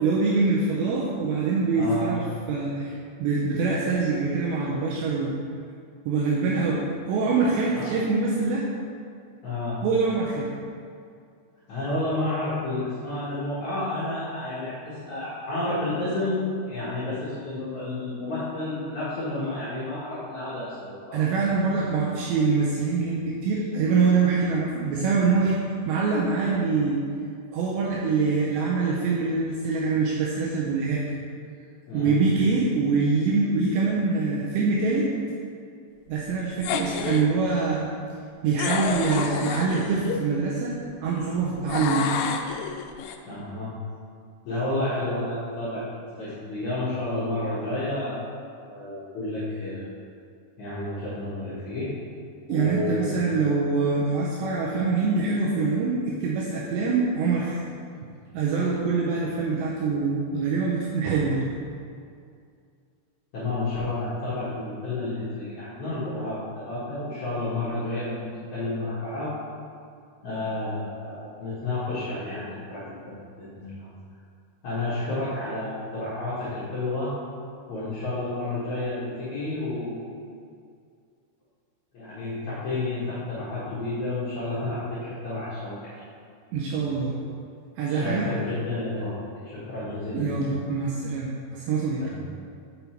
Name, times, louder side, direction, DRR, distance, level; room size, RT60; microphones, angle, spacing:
voice 1, 0.0-5.3 6.1-8.7 9.8-10.5 21.1-27.0 27.5-31.0 31.9-35.1 36.1-37.9 38.4-40.8 41.0-42.2 52.5-57.6 58.3-61.5 86.5-87.2 87.8-88.3 90.1-92.1, right 4 dB, 80° right, -4 dB, 2.6 m, -24 dB
voice 2, 1.7-2.1 7.7-7.9 9.4-9.8 11.7-21.4 31.9-32.3 43.2-43.7 44.4-48.2 48.7-49.8 50.6-51.9 52.5-53.5 63.3-69.3 70.2-72.8 73.4-73.9 74.6-77.1 77.7-80.1 81.9-85.9 87.9-89.2 89.4-90.4 92.0-92.2, left 2 dB, 70° left, -11 dB, 1.8 m, -30 dB
sound 1, 36.6-37.3 38.6-40.2 41.7-43.2, left 7 dB, 85° left, 3.0 m, -29 dB
6.9 x 5.6 x 4.4 m, 2.3 s
omnidirectional pair, 5.6 m